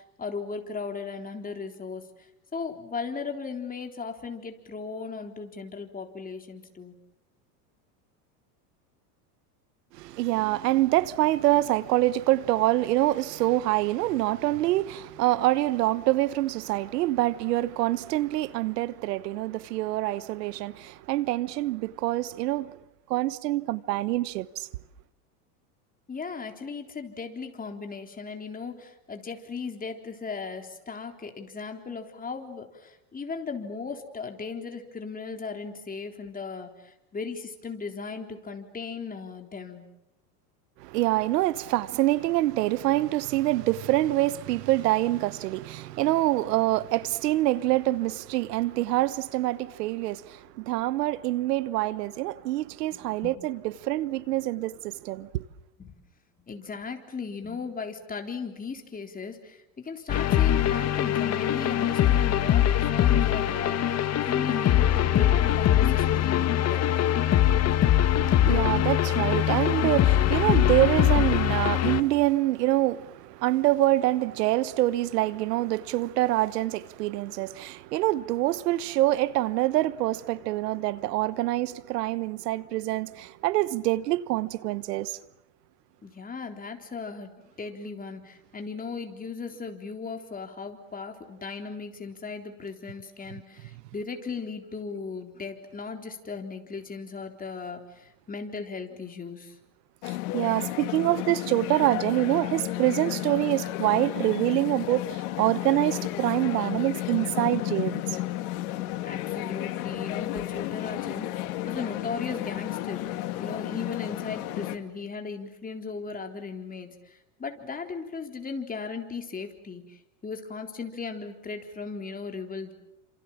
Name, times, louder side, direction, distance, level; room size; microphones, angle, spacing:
voice 1, 0.0-7.0 26.1-39.9 53.0-53.4 55.8-55.9 56.5-64.0 64.3-66.8 86.0-99.6 109.0-122.7, left 5 dB, 20° left, 3.8 m, -37 dB
voice 2, 9.9-22.8 23.1-24.7 40.8-55.5 68.3-85.2 100.1-108.2, right 16 dB, 85° right, 1.2 m, -26 dB
sound 1, 60.1-72.0, left 11 dB, 35° left, 1.8 m, -22 dB
sound 2, 100.0-114.8, left 15 dB, 70° left, 2.6 m, -32 dB
30.0 x 27.5 x 7.3 m
supercardioid pair, 125°, 47 cm